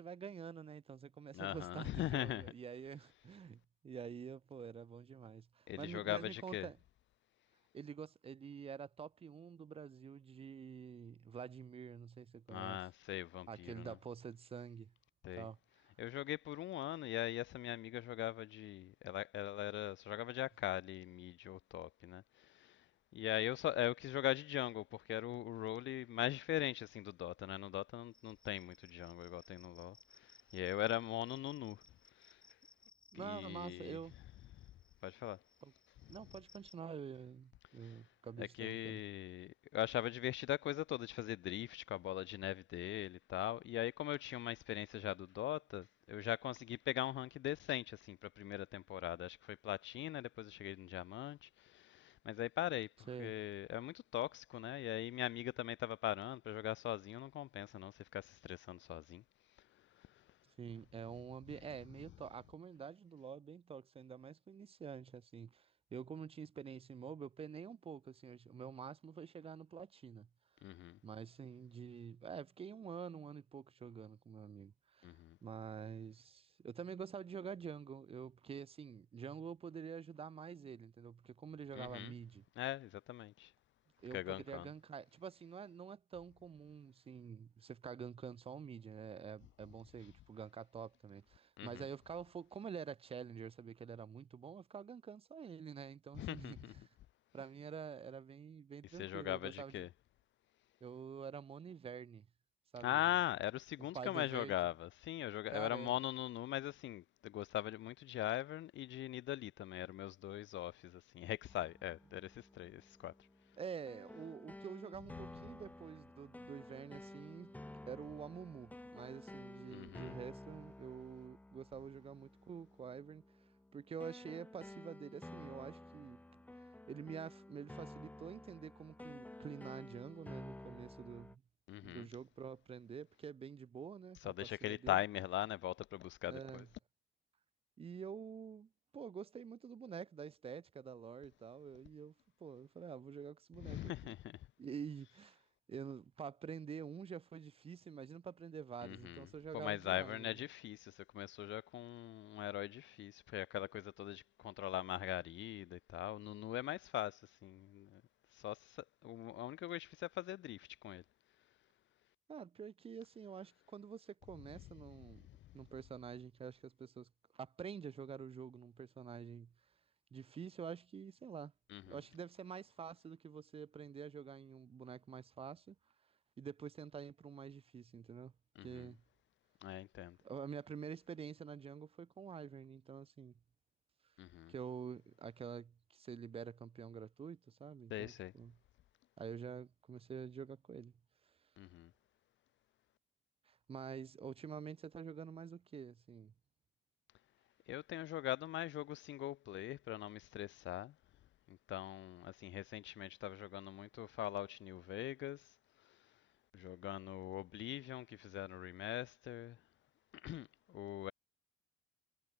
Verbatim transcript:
vai ganhando, né? Então você começa a gostar do jogo. E aí, e aí, pô, era bom demais. Ele mas, jogava mas de conta... quê? Ele, gost... ele era top um do Brasil de Vladimir, não sei se você conhece. Ah, sei, o vampiro. Aquele né? da poça de sangue. Sei. Tal. Eu joguei por um ano e aí essa minha amiga jogava de... Ela, ela era... só jogava de Akali, mid ou top, né? E aí eu, só... eu quis jogar de jungle, porque era o, o role mais diferente, assim, do Dota, né? No Dota não, não tem muito jungle, igual tem no LoL. E aí eu era mono no nu. Não, e... massa, eu... Pode falar. Não, pode continuar. Eu, eu, eu é que eu achava divertida a coisa toda de fazer drift com a bola de neve dele e tal. E aí, como eu tinha uma experiência já do Dota, eu já consegui pegar um rank decente, assim, pra primeira temporada. Acho que foi platina, depois eu cheguei no diamante. Mas aí parei, porque Sim. é muito tóxico, né? E aí minha amiga também tava parando, pra jogar sozinho não compensa não, você ficar se estressando sozinho. Sim, é um ambiente... É, meio tó... A comunidade do LoL é bem tóxica, ainda mais com iniciante, assim. Eu, como não tinha experiência em mobile, eu penei um pouco, assim, o meu máximo foi chegar no platina. Uhum. Mas, assim, de... É, fiquei um ano, um ano e pouco jogando com meu amigo. Uhum. Mas eu também gostava de jogar jungle, eu, porque, assim, jungle eu poderia ajudar mais ele, entendeu? Porque como ele jogava uhum. mid... É, exatamente. Eu Fica poderia gankando. gankar... Tipo assim, não é, não é tão comum, assim, você ficar gankando só um mid, né? É, é bom você, tipo, gankar top também. Uhum. Mas aí eu ficava... Como ele era challenger, eu sabia que ele era muito bom, eu ficava gankando só ele, né? Então, assim, pra mim era, era bem, bem e tranquilo. E você jogava de quê? De... Eu era mono e Verne. Sabe? Ah, era o segundo o que eu mais jogava. Sim, eu, jogava, eu era mono no nu, mas assim, eu gostava de, muito de Ivern e de Nidalee também. Eram meus dois offs, assim. Rek'Sai, é, eram esses três, esses quatro. É, o, o que eu jogava um pouquinho depois do, do Ivern, assim, era o Amumu. Mas, assim, de, uhum. de resto, eu gostava de jogar muito com, com o Ivern, porque eu achei a passiva dele, assim, eu acho que ele me ele facilitou entender como cleanar jungle, né, no começo do, uhum. do jogo pra eu aprender, porque é bem de boa, né? Só deixa aquele dele. timer lá, né, volta pra buscar é... depois. E eu... Pô, gostei muito do boneco, da estética, da lore e tal. E eu, pô, eu falei, ah, vou jogar com esse boneco. E eu, pra aprender um já foi difícil, imagina pra aprender vários. Uhum. Então, se eu jogar Pô, mas Ivern é difícil, você começou já com um herói difícil, porque aquela coisa toda de controlar a Margarida e tal. No Nu é mais fácil, assim. Só se... A única coisa difícil é fazer drift com ele. Cara, pior que, assim, eu acho que quando você começa num, num personagem que eu acho que as pessoas aprendem a jogar o jogo num personagem difícil, eu acho que, sei lá, uhum. eu acho que deve ser mais fácil do que você aprender a jogar em um boneco mais fácil e depois tentar ir pra um mais difícil, entendeu? Porque uhum. É, entendo. A minha primeira experiência na jungle foi com o Ivern, então, assim, uhum. que eu, aquela que você libera campeão gratuito, sabe? Sei, então, sei. Tipo, aí eu já comecei a jogar com ele. Uhum. Mas, ultimamente, você tá jogando mais o que, assim? Eu tenho jogado mais jogo single player pra não me estressar. Então, assim, recentemente eu tava jogando muito Fallout New Vegas, jogando Oblivion, que fizeram o remaster, o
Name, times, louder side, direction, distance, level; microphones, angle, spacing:
voice 1, 0.0-6.8 7.7-12.8 13.5-14.9 15.4-15.6 33.1-34.1 35.6-35.7 36.1-39.0 53.1-53.4 60.6-70.3 71.0-75.2 75.4-82.4 84.0-96.9 97.3-99.9 100.8-102.3 102.7-103.2 103.9-104.5 105.5-106.0 113.6-117.6 117.9-126.2 126.6-131.4 131.8-135.0 136.3-136.7 137.8-142.1 142.4-144.1 144.6-145.4 145.7-150.4 162.3-165.3 165.5-167.1 167.3-169.5 170.1-171.5 171.9-175.8 176.4-178.3 178.6-179.0 180.2-183.3 184.5-188.6 189.2-190.9 193.5-196.3, right 7 dB, 30° right, 0.4 m, -48 dB
voice 2, 1.3-2.4 5.7-6.7 12.5-14.0 15.2-15.5 16.0-22.2 22.5-22.8 23.1-30.0 30.2-31.8 32.2-32.4 33.1-34.0 35.0-35.4 38.4-59.2 70.6-71.0 75.0-75.4 81.7-82.1 82.6-83.5 84.1-84.7 91.6-91.8 96.1-96.7 99.0-99.9 102.8-113.1 119.7-120.1 131.7-132.1 134.2-136.6 143.6-144.4 148.8-149.3 149.5-158.0 158.3-161.0 171.7-171.8 178.6-178.9 179.6-180.2 184.2-184.5 187.9-188.3 191.6-191.9 197.7-200.9 201.5-205.4 206.5-209.6 210.2-211.1, left 14 dB, 70° left, 0.6 m, -41 dB
sound 1, 28.1-36.8, left 3 dB, 25° left, 4.9 m, -67 dB
sound 2, 111.5-131.3, left 1 dB, 10° left, 0.8 m, -54 dB
cardioid pair, 90°, 20 cm